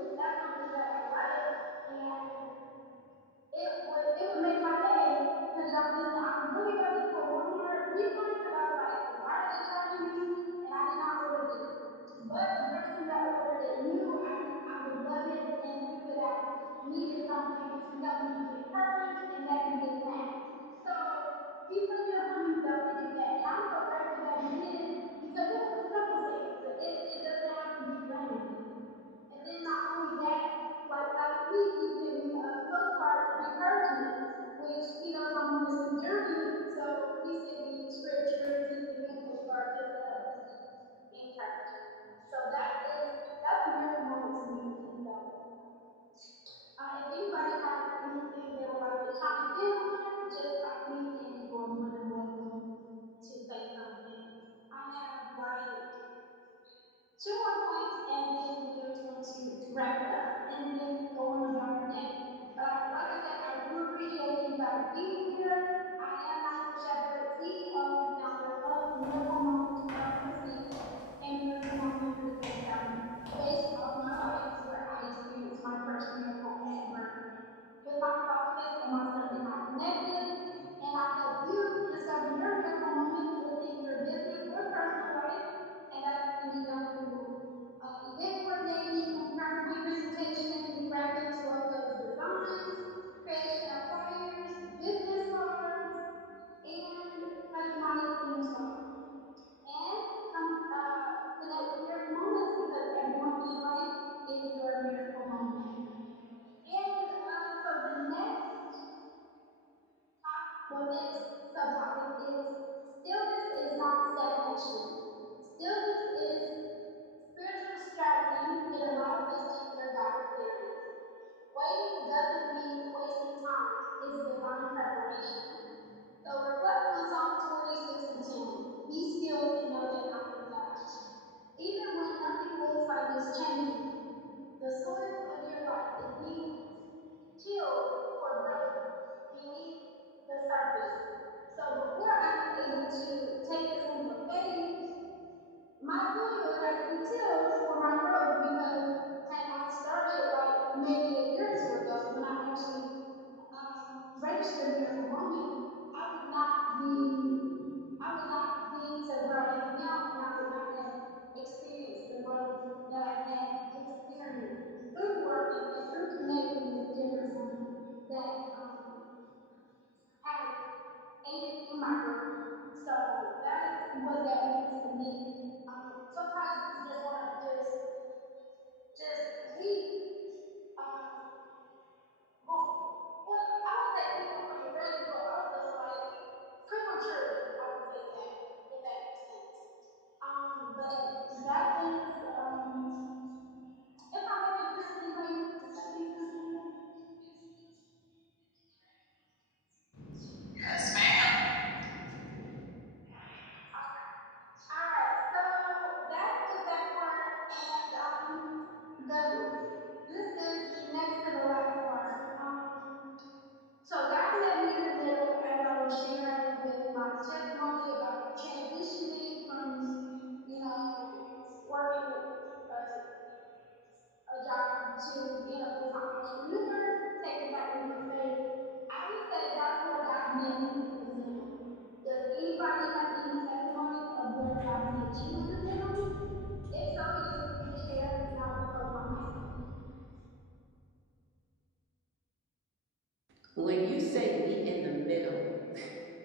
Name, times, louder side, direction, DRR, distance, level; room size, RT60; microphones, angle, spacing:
voice 1, 0.2-1.5 1.9-2.5 3.5-5.2 5.5-10.2 10.6-11.7 12.0-21.3 21.7-28.9 29.3-30.5 30.9-34.1 34.6-36.5 36.8-40.6 41.1-41.6 42.3-43.1 43.4-45.2 46.2-46.3 46.8-52.6 53.2-54.3 54.7-55.8 57.2-65.6 66.0-70.7 71.2-73.0 73.3-77.2 77.8-85.4 85.9-87.3 87.8-92.7 93.2-96.0 96.6-98.9 99.6-100.0 100.3-101.1 101.4-103.9 104.2-105.9 106.6-108.3 108.7-108.8 110.2-110.4 110.7-111.1 111.5-112.4 113.0-114.9 115.6-116.4 117.4-120.7 121.5-125.9 126.2-131.0 131.6-134.0 134.6-136.7 137.4-137.9 138.2-138.7 139.3-139.7 140.3-140.9 141.5-144.6 145.8-148.9 149.3-152.8 153.5-155.4 155.9-160.9 161.3-162.5 162.8-164.5 164.9-167.7 168.1-169.0 170.2-170.5 171.2-172.3 172.8-175.2 175.7-177.6 178.9-179.8 180.8-181.2 182.4-182.8 183.2-186.0 186.7-188.4 188.7-189.4 190.2-193.0 194.1-195.4 195.7-196.8 200.1-200.3 203.1-204.1 204.6-208.4 209.0-209.5 209.9-213.0 213.8-219.9 220.5-222.2 222.7-223.0 224.3-226.9 227.2-228.4 228.9-231.6 232.0-236.0 236.7-239.2, equal, 15° right, -11 dB, 0.8 m, -34 dB
sound 1, 68.6-74.7, left 1 dB, 30° left, 0.7 m, -46 dB
voice 2, 199.9-202.6, left 1 dB, 85° left, -5 dB, 0.6 m, -31 dB
sound 2, 234.4-239.6, equal, 80° right, 0.9 m, -42 dB
voice 3, 243.6-245.5 245.7-245.9, right 2 dB, 55° right, -1 dB, 0.4 m, -32 dB
2.3 x 2.1 x 3.6 m, 2.8 s
head